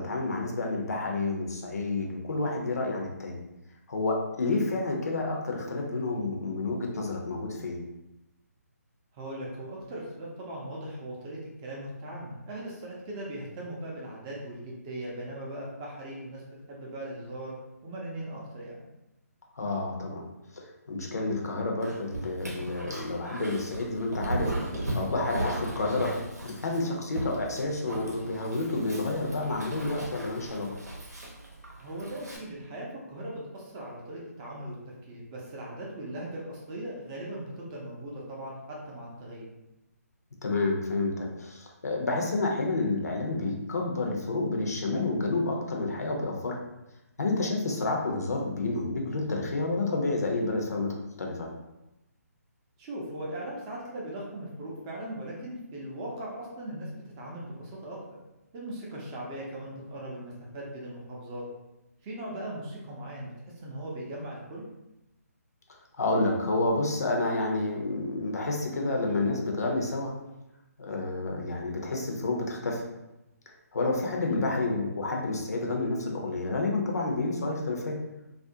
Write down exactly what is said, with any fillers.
باتعامل مع ناس بقى من البحري ومن الصعيد وكل واحد ليه رأي عن التاني، هو ليه فعلًا كده أكتر اختلاف بينهم من وجهة نظرك موجود فين؟ هاقول لك، هو أكتر اختلاف طبعًا واضح هو طريقة الكلام والتعامل، أهل الصعيد كده بيهتموا بقى بالعادات والجدية، بينما بقى في بحري الناس بتحب بقى الهزار ومرنين أكتر يعني. آه طبعًا، المشكلة إن القاهرة برضه ال ال لو حد من الصعيد زي ما أنت عارف أو بحري عايش في القاهرة، هل شخصيته وإحساسه وهويته بيتغيّر بقى مع مرور الوقت والّا ما لوش علاقة؟ هو ده أكيد الحياة في القاهرة بتأثر على طريقة التعامل والتفكير، بس العادات واللهجة الأصلية غالبًا بتفضل موجودة طبعًا حتى مع التغيير. تمام فهمتك. آآ باحس أنا أحيانًا إن الإعلام بيكبّر الفروق بين الشمال والجنوب أكتر من الحقيقة وبيأفورها. هل أنت شايف الصراعات والهزار بينهم ليه جذور تاريخية والّا ده طبيعي زي أي بلد فيها مناطق مختلفة؟ شوف، هو الإعلام ساعات كده بيضخم الفروق فعلًا، ولكن في الواقع أصلًا الناس بتتعامل ببساطة أكتر. الموسيقى الشعبية كمان بتقرب المسافات بين المحافظات. في نوع بقى موسيقى معين بتحس إن هو بيجمع الكل؟ هاقول لك، هو بُص أنا يعني م باحس كده لمّا الناس بتغني سوا آآ يعني بتحس الفروق بتختفي. هو لو في حد من البحري وحد من الصعيد غنوا نفس الأغنية، غالبًا طبعًا بينسوا أي اختلافات.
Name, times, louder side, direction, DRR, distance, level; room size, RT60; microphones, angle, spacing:
voice 1, 0.0-3.4 3.9-7.8 19.6-20.2 20.6-24.5 24.9-26.2 26.4-30.7 40.4-46.6 47.2-51.5 66.0-70.1 70.8-72.8 73.7-78.0, left 2 dB, 70° left, 0 dB, 0.6 m, -29 dB
voice 2, 9.1-17.6 17.8-18.8 31.8-34.7 35.1-39.5 47.6-47.9 52.8-56.9 57.2-58.0 58.5-61.4 62.0-63.3 63.6-64.6, right 1 dB, 20° right, -4 dB, 0.5 m, -39 dB
Dog, 21.8-32.4, right 1 dB, 80° right, 0.8 m, -37 dB
2.4 x 2.0 x 2.6 m, 0.94 s
figure-of-eight pair, 145°, 9 cm